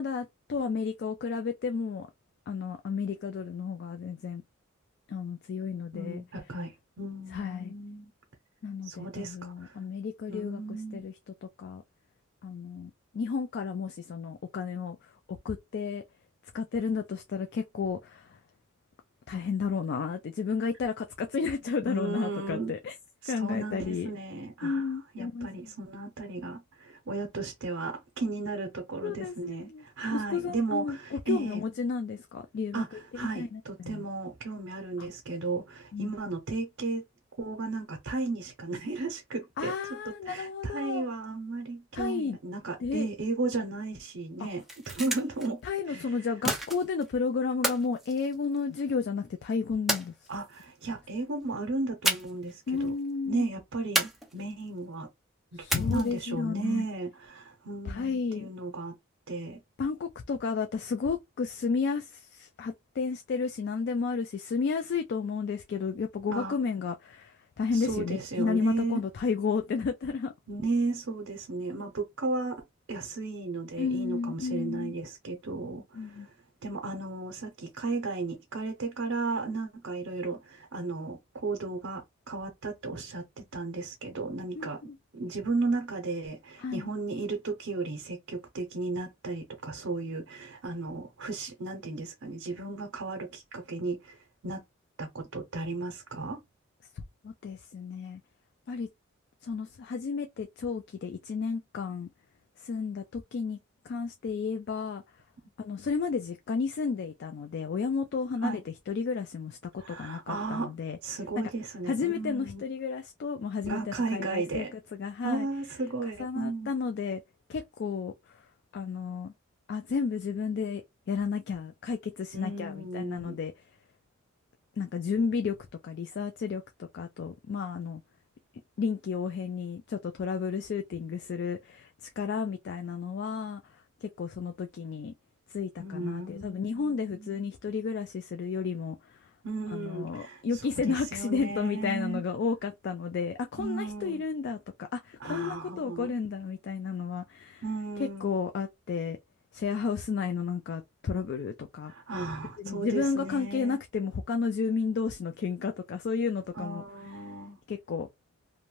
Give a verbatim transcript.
ダとアメリカを比べてもあのアメリカドルの方が全然あの強いので、うん、高い、うん、はいなのでそうですかアメリカ留学してる人とか、うん、あの日本からもしそのお金を送って使ってるんだとしたら結構大変だろうなって自分がいたらカツカツになっちゃうだろうなとかって考えたり、そうなんですね、あやっぱりそのあたりが親としては気になるところですね。はい、でもご興味お持ちなんですか、えー、留学ってみたいな、はい、とても興味あるんですけど、うん、今の提携校がなんかタイにしかないらしくって、ちょっとタイはあんまり興味ない、なんか、えー、英語じゃないしねタイのそのじゃあ学校でのプログラムがもう英語の授業じゃなくてタイ語なんですか？あ、いや英語もあるんだと思うんですけどね、やっぱりメインはそうなんでしょうね、うん、タイっていうのがあって、バンコクとかだったらすごく住みやす発展してるし何でもあるし住みやすいと思うんですけど、やっぱ語学面が大変ですよね。いきなりまた今度タイ語ってなったらね。そうですね、まあ物価は安いのでいいのかもしれないですけど、うんうん、でもあのさっき海外に行かれてからなんかいろいろあの行動が変わったっておっしゃってたんですけど、何か自分の中で日本にいる時より積極的になったりとか、はい、そういうあの不思なんていうんですかね、自分が変わるきっかけになったことってありますか？そうですね、やっぱりその初めて長期でいちねんかん住んだ時に関して言えば、あのそれまで実家に住んでいたので親元を離れて一人暮らしもしたことがなかったので、はい、すごいですね、初めての一人暮らしと、もう初めての海外生活が、はい、すごい重なったので、うん、結構あのあ全部自分でやらなきゃ解決しなきゃみたいなので、うん、なんか準備力とかリサーチ力とか、あとまああの臨機応変にちょっとトラブルシューティングする力みたいなのは結構その時についたかなって、うん、多分日本で普通に一人暮らしするよりも、うん、あの予期せぬアクシデントみたいなのが多かったので、あこんな人いるんだとか、あこんなこと起こるんだみたいなのは結構あって、シェアハウス内のなんかトラブルとか、自分が関係なくても他の住民同士の喧嘩とかそういうのとかも結構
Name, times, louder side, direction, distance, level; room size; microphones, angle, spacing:
voice 1, 0.0-2.1 2.5-4.4 5.1-6.2 7.3-7.7 8.6-11.1 11.4-11.8 12.4-16.0 16.5-18.4 19.3-22.9 23.3-24.1 24.6-25.7 29.0-29.8 30.1-32.8 33.2-34.0 35.0-35.1 35.9-36.1 39.6-41.1 41.9-42.4 42.8-43.1 45.6-50.1 52.7-53.5 55.5-56.8 57.9-58.5 59.8-70.3 73.8-74.9 75.9-76.3 84.5-84.7 86.6-86.9 97.2-98.2 98.7-98.9 99.4-102.1 102.6-103.6 103.8-105.0 105.6-111.0 111.4-111.5 111.9-115.5 116.2-117.2 117.5-118.5 118.7-119.3 119.7-120.8 121.1-123.5 124.8-125.6 125.8-126.6 126.9-128.0 128.8-133.6 134.0-135.1 135.5-139.3 139.7-147.6 148.0-149.2 149.5-151.9 152.6-156.8 157.7-158.1, left 5 dB, 55° left, 0.3 m, -32 dB
voice 2, 5.9-8.1 8.8-9.7 10.3-11.1 21.8-22.7 23.2-24.9 25.1-31.6 32.7-37.0 37.4-39.7 40.0-45.6 45.9-46.2 50.3-52.9 53.3-55.1 55.5-58.9 59.3-59.6 66.3-66.5 67.7-69.0 70.5-72.6 72.9-76.3 76.6-84.8 85.1-94.2 94.4-94.6 95.0-96.4 108.4-108.6 109.8-110.7 111.0-112.6 113.7-114.7 115.2-116.7 122.3-123.4 135.8-137.4 139.4-142.2 143.6-144.2 145.2-146.1 147.6-148.3 151.9-153.8 156.6-157.6, right 3 dB, 65° right, 0.7 m, -34 dB
sound 1, 44.5-45.5 46.4-47.1 47.6-48.9 49.9-50.6 52.0-52.5 52.8-52.9 54.0-54.7 55.7-56.3, right 1 dB, ahead, 0.5 m, -31 dB
2.6 x 2.2 x 3.0 m
head